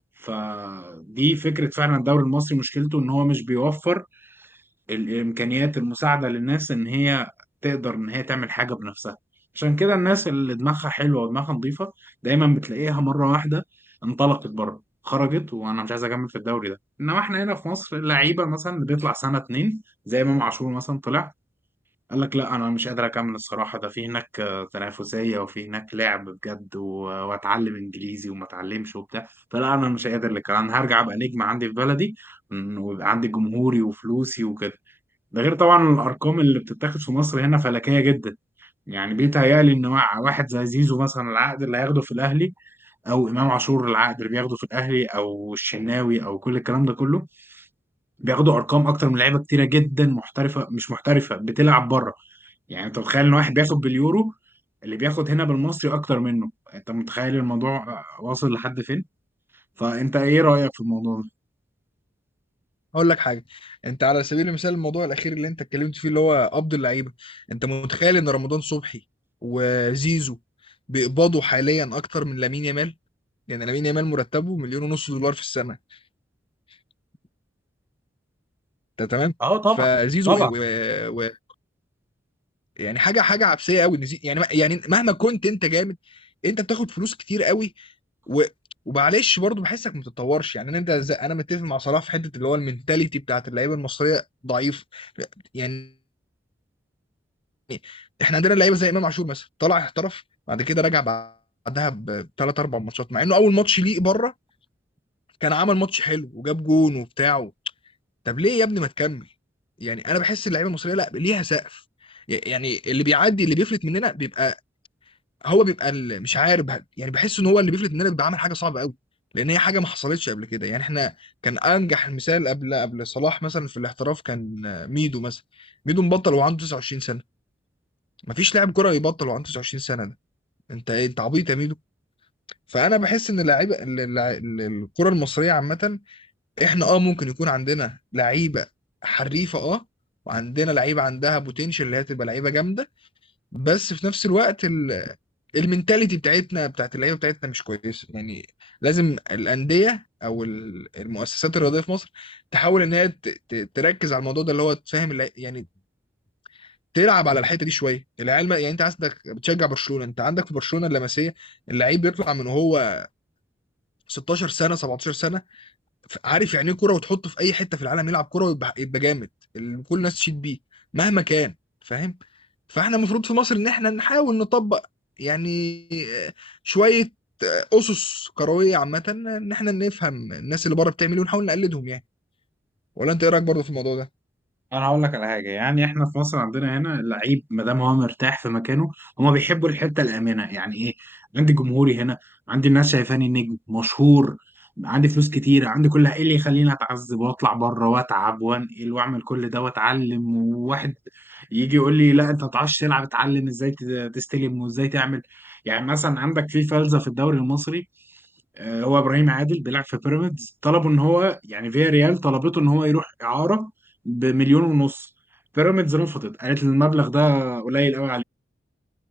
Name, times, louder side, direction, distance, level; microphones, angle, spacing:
voice 1, 0.2-4.0 4.9-7.3 7.6-9.2 9.6-11.9 12.2-13.6 14.0-14.8 15.0-21.3 22.1-34.7 35.3-38.4 38.9-42.5 43.1-47.3 48.2-52.1 52.7-54.3 54.8-59.0 59.8-61.3 79.4-79.9 80.3-80.5 184.7-192.2 192.5-194.4 194.8-200.9 201.3-207.8 208.6-213.7 214.0-215.1 215.5-218.2, right 1 dB, 10° right, 4.5 m, -22 dB
voice 2, 62.9-69.0 69.4-70.4 70.9-72.9 73.5-75.8 79.0-79.3 79.8-81.4 82.8-86.0 86.4-87.9 88.3-88.5 88.9-95.3 95.5-95.9 97.7-100.2 100.5-101.3 101.7-104.3 105.4-107.5 108.3-109.2 109.8-111.8 112.3-114.6 115.4-118.9 119.3-121.1 121.4-125.4 125.9-127.2 128.3-130.1 130.7-131.8 132.7-136.2 136.6-138.7 139.0-139.8 140.3-142.9 143.5-145.1 145.5-155.7 156.9-163.1 164.1-165.7 166.1-169.3 169.5-170.6 170.9-171.5 171.9-172.2 172.7-174.8 175.2-177.1 177.4-182.0 183.0-184.1, left 2 dB, 30° left, 1.9 m, -22 dB
head